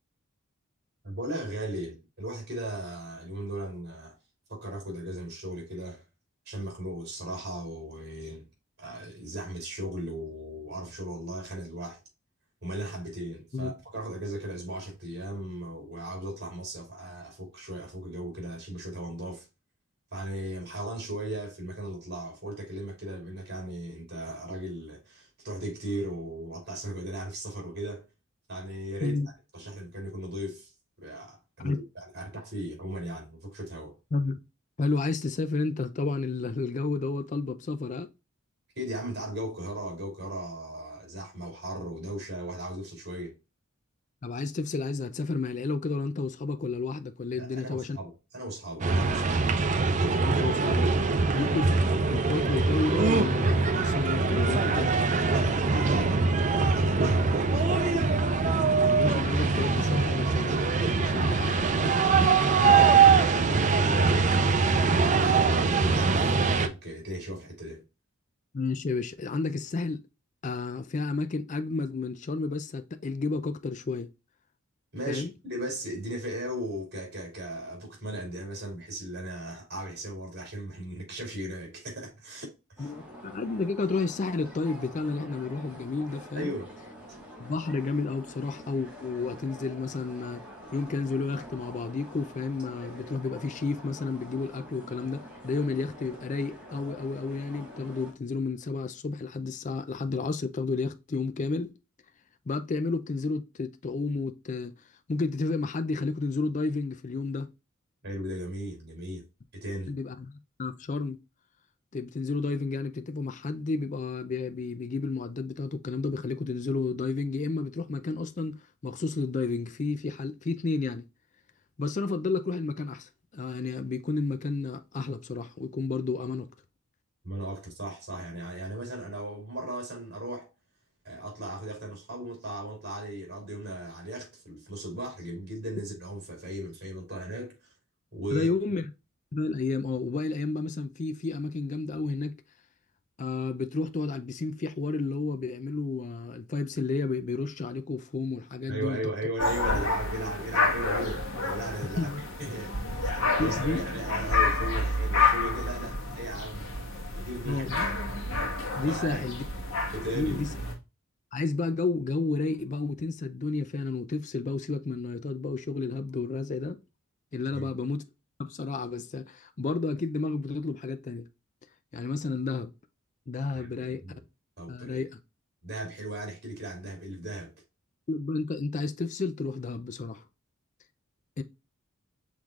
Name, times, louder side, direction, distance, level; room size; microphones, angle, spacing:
voice 1, 1.0-4.2 4.5-6.0 6.5-8.5 8.8-12.0 12.6-19.5 20.1-28.0 28.5-29.2 29.5-30.7 31.0-33.9 38.8-43.3 47.4-49.4 51.1-51.4 55.2-56.2 56.5-58.1 62.6-67.8 74.9-82.5 82.8-82.9 86.3-86.7 108.0-109.2 109.5-109.9 127.2-130.5 131.0-137.7 138.1-138.5 148.7-152.1 152.4-156.7 157.1-157.9 158.8-159.3 159.9-160.4 167.5-167.7 173.5-174.2 174.6-175.1 175.6-177.5, right 1 dB, 50° right, 2.8 m, -37 dB
voice 2, 34.1-34.4 34.8-38.1 44.2-48.0 50.2-50.9 51.3-51.7 52.1-55.0 58.9-60.6 61.0-63.2 68.5-70.0 70.4-74.1 75.1-75.3 82.8-86.6 87.4-90.4 90.7-101.7 102.5-104.7 105.1-107.5 109.9-111.2 111.9-118.6 118.8-121.0 121.8-126.5 138.3-138.9 139.3-142.4 143.2-149.1 152.0-152.2 153.4-153.8 157.5-157.9 158.7-159.4 160.1-160.5 161.3-166.8 167.3-168.0 168.4-171.3 171.9-172.7 173.3-174.0 174.7-175.2 178.1-180.2 181.4-181.5, left 3 dB, 35° left, 0.4 m, -31 dB
sound 1, 48.8-66.7, right 4 dB, 35° right, 0.5 m, -23 dB
sound 2, 82.8-98.1, equal, 5° right, 2.3 m, -46 dB
sound 3, 149.4-160.7, left 3 dB, 70° left, 1.4 m, -29 dB
6.2 x 3.7 x 2.3 m
head